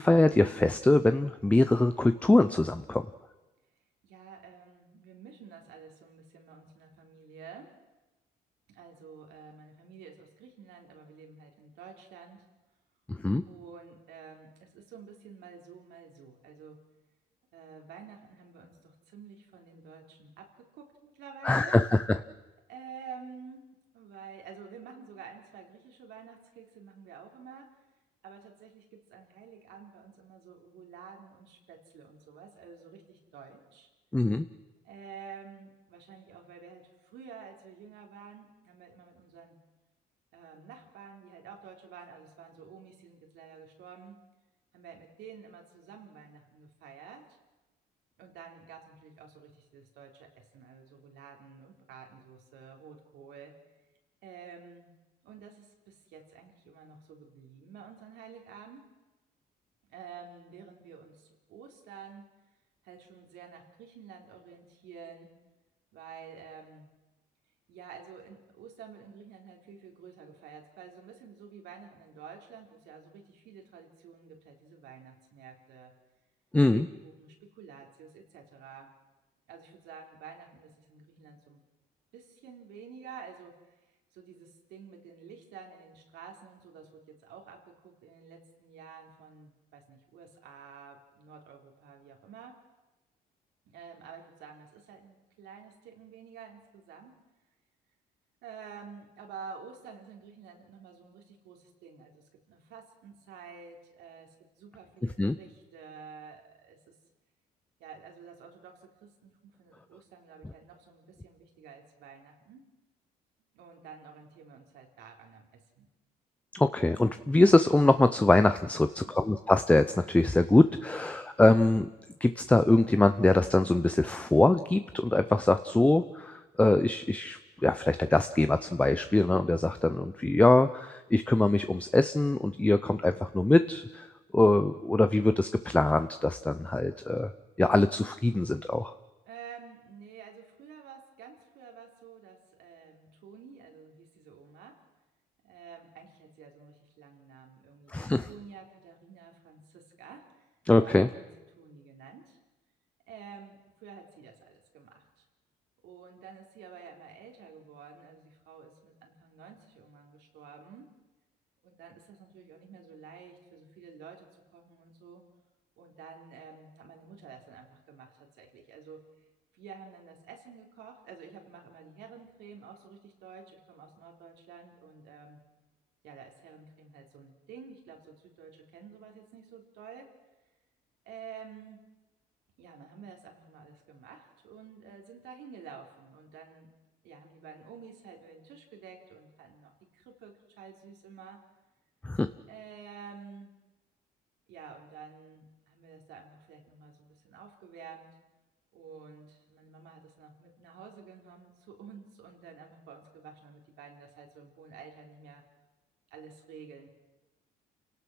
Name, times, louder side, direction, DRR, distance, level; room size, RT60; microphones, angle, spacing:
voice 1, 0.0-3.0 13.1-13.4 21.4-21.9 34.1-34.5 76.5-76.9 105.2-105.4 116.5-121.9 122.2-134.1 134.3-137.3 137.6-138.9 147.9-148.3 150.7-151.1 192.0-192.3, left 2 dB, 10° left, 10 dB, 0.6 m, -23 dB
voice 2, 4.0-7.7 8.7-12.5 13.5-16.8 17.5-21.8 22.7-23.6 23.9-27.7 28.2-33.9 34.8-39.6 40.3-44.2 44.7-47.4 48.2-53.6 54.2-54.9 55.2-58.9 59.8-62.3 62.8-65.3 65.9-66.9 67.7-75.9 76.6-78.9 79.5-81.6 82.1-92.6 93.7-97.1 98.4-106.9 107.8-112.6 113.5-115.9 118.7-119.2 120.8-121.0 139.3-144.8 145.4-151.3 151.6-152.4 153.1-155.3 155.8-160.9 161.6-165.2 165.8-169.0 169.5-175.4 176.0-180.1 181.1-181.8 182.6-186.7 187.0-191.4 192.5-193.6 194.5-198.2 198.7-205.4 206.1-206.9, right 6 dB, 85° right, 1 dB, 3.7 m, -50 dB
29.0 x 17.5 x 6.3 m, 1.1 s
cardioid pair, 110°, 17 cm